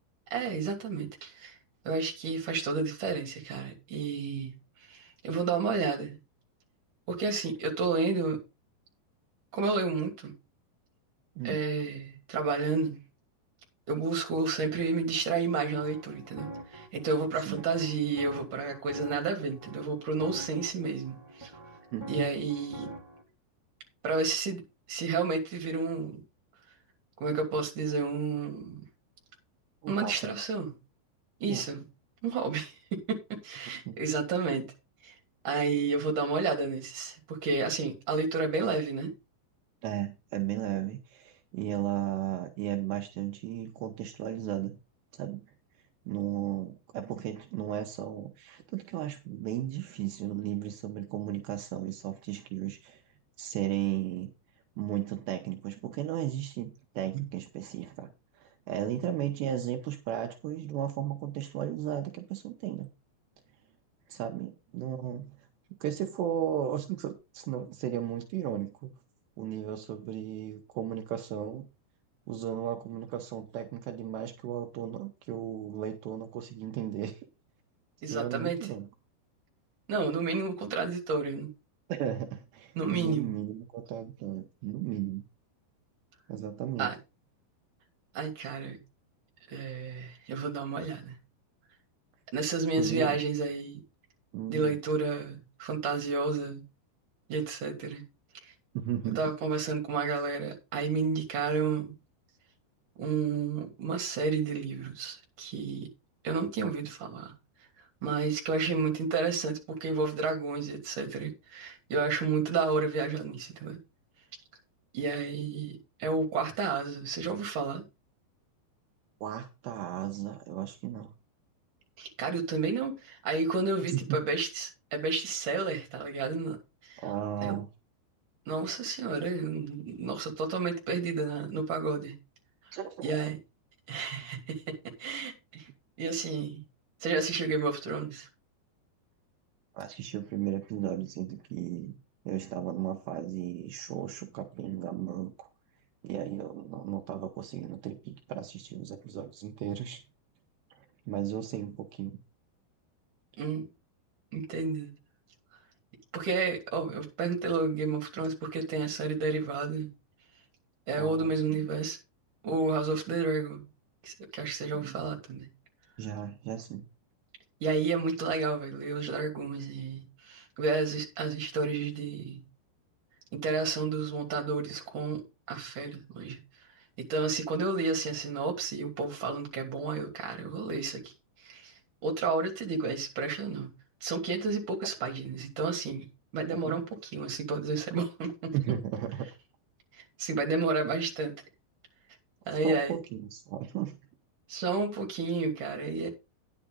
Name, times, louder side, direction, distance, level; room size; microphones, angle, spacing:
voice 1, 0.3-1.5 1.9-4.6 4.9-6.2 7.1-8.4 9.5-10.3 11.4-13.0 13.9-21.5 22.1-22.9 24.0-24.6 24.9-26.2 27.2-28.8 29.9-30.8 31.4-31.8 32.2-34.7 35.0-35.1 35.4-39.1 78.0-78.6 79.9-81.5 82.8-83.4 86.8-86.9 88.1-88.8 89.5-91.2 92.3-93.8 94.5-96.6 97.3-98.0 99.2-102.0 103.0-105.9 106.2-107.3 108.0-113.8 114.9-117.8 122.0-126.6 126.9-127.0 127.4-127.6 128.5-132.2 133.0-133.4 133.9-135.7 136.0-136.6 137.0-138.3 153.4-153.7 154.3-154.9 156.1-159.9 160.9-162.0 162.4-163.6 164.0-165.5 167.6-172.4 173.3-175.2 175.5-176.4 177.0-181.0 181.4-181.7 182.0-183.7 184.0-186.1 186.3-188.6 190.2-191.3 192.5-193.0 194.5-196.1, right 4 dB, 50° right, 4.0 m, -31 dB
sound 1, 15.5-23.2, right 1 dB, 10° right, 2.4 m, -45 dB
voice 2, 21.9-22.3 29.8-30.3 31.5-31.6 33.9-34.0 39.8-44.8 45.2-45.5 46.1-53.0 53.4-54.3 54.8-58.1 58.4-62.9 64.1-65.3 65.8-68.9 69.4-71.7 72.3-77.2 78.1-78.9 81.9-85.2 86.3-86.9 92.8-93.2 94.3-94.8 98.7-99.2 119.2-121.1 123.9-124.2 127.0-127.7 132.7-133.1 139.7-142.0 142.3-145.5 146.0-150.0 151.1-152.1 161.0-161.6 164.8-165.0 166.0-166.9 186.5-186.8 188.5-189.3 192.6-193.9, right 12 dB, 80° right, 3.3 m, -35 dB
10.0 x 8.5 x 3.8 m
omnidirectional pair, 4.8 m